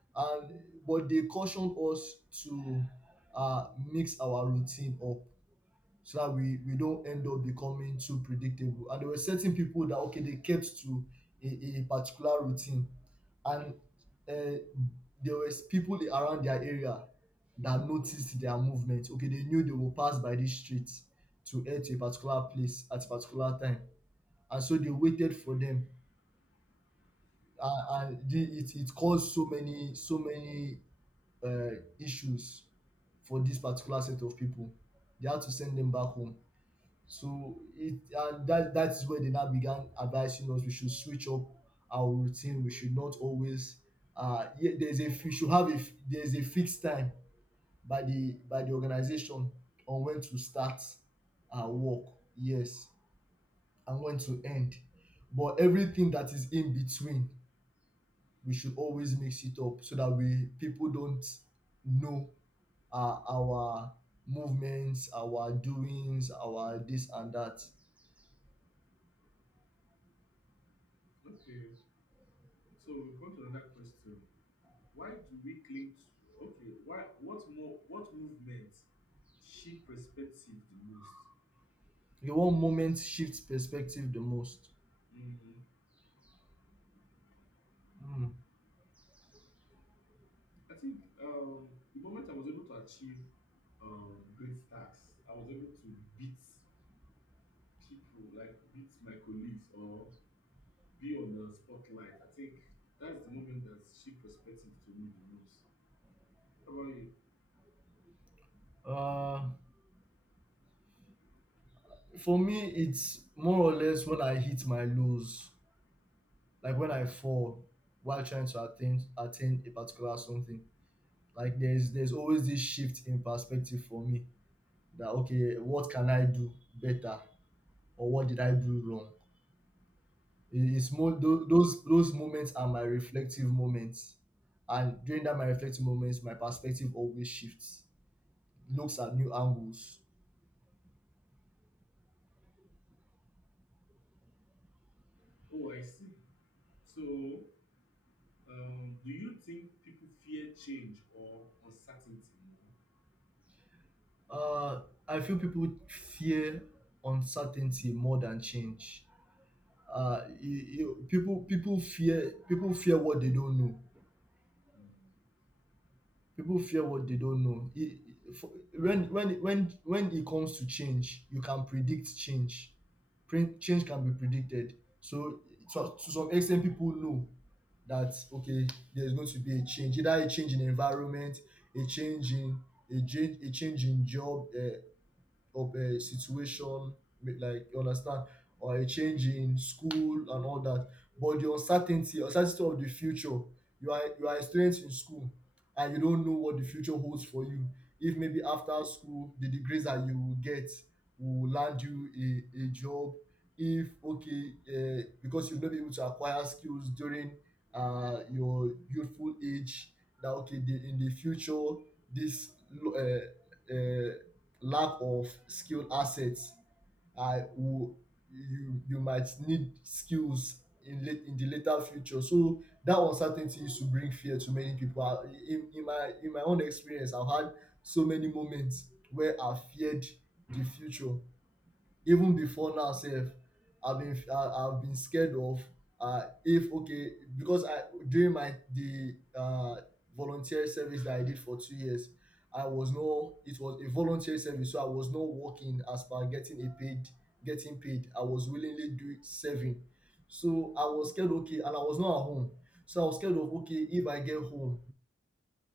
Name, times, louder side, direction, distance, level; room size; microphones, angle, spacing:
voice 1, 0.1-3.0 3.3-5.2 6.1-11.1 11.4-12.9 13.4-13.8 14.3-17.1 17.6-21.0 21.5-23.8 24.5-25.9 27.6-30.8 31.4-32.6 33.3-34.7 35.2-36.4 37.1-41.5 41.9-43.7 44.2-47.2 47.8-49.5 49.9-51.0 51.5-52.0 52.4-52.9 53.9-54.8 55.3-57.3 58.4-61.4 61.8-62.3 62.9-63.9 64.3-67.7 81.0-81.2 82.2-84.6 88.0-88.3 108.8-109.6 111.8-115.5 116.6-117.6 118.0-120.6 121.4-124.2 124.9-127.3 128.0-129.1 130.5-134.1 134.7-137.8 138.7-140.0 154.3-156.7 157.0-159.0 159.9-163.8 166.4-172.7 173.3-174.7 175.0-177.3 177.9-181.4 181.7-182.6 182.9-184.9 185.5-186.9 187.2-190.9 191.2-193.5 193.8-195.3 195.8-200.8 201.2-203.2 203.6-207.4 207.7-209.9 210.2-211.8 212.1-213.3 213.7-214.2 214.6-216.5 217.2-217.9 218.3-220.6 220.8-228.8 229.1-230.1 230.5-231.2 232.1-233.3 233.8-235.7 236.0-239.9 240.2-242.1 242.5-247.1 247.4-249.8 250.3-252.5 252.9-254.9, right 1 dB, 5° right, 0.3 m, -33 dB
voice 2, 71.2-71.7 72.9-74.2 74.9-75.9 76.2-78.7 79.4-81.1 85.1-85.6 90.7-93.2 93.8-94.9 95.3-96.3 97.9-100.1 101.0-102.5 103.0-104.6 104.9-105.4 106.7-107.1 130.8-131.0 145.5-146.1 147.0-147.5 148.5-152.7 164.8-165.1, equal, 70° left, 1.4 m, -47 dB
7.6 x 5.4 x 2.7 m
head